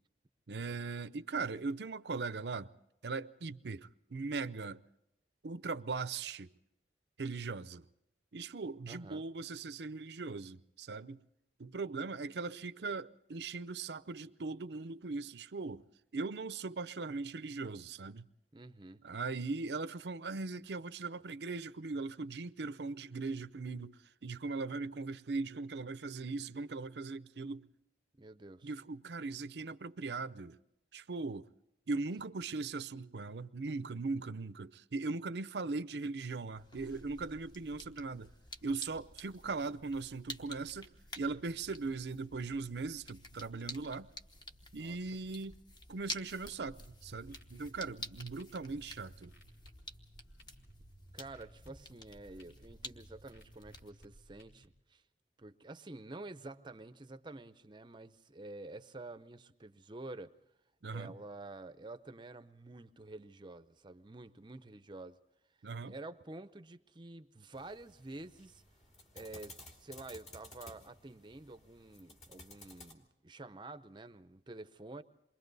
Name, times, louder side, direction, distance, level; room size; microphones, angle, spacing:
voice 1, 0.5-2.7 3.0-4.8 5.4-6.5 7.2-7.9 8.3-11.2 11.6-15.8 16.1-18.3 19.0-27.7 28.6-30.6 30.9-31.5 31.9-38.3 38.6-44.1 44.7-45.5 45.9-49.3 60.8-61.1 65.6-65.9, right 3 dB, 70° right, 0.6 m, -39 dB
voice 2, 8.9-9.2 18.5-19.0 28.1-28.7 44.7-45.0 51.1-55.0 55.4-60.3 60.9-65.2 65.9-68.6 69.1-75.0, right 2 dB, 25° right, 0.6 m, -49 dB
sound 1, 36.6-53.9, left 2 dB, 25° left, 1.0 m, -51 dB
sound 2, 46.7-54.7, right 1 dB, 80° left, 5.5 m, -59 dB
sound 3, 67.5-72.9, left 2 dB, 40° left, 2.7 m, -55 dB
28.0 x 23.0 x 4.0 m
head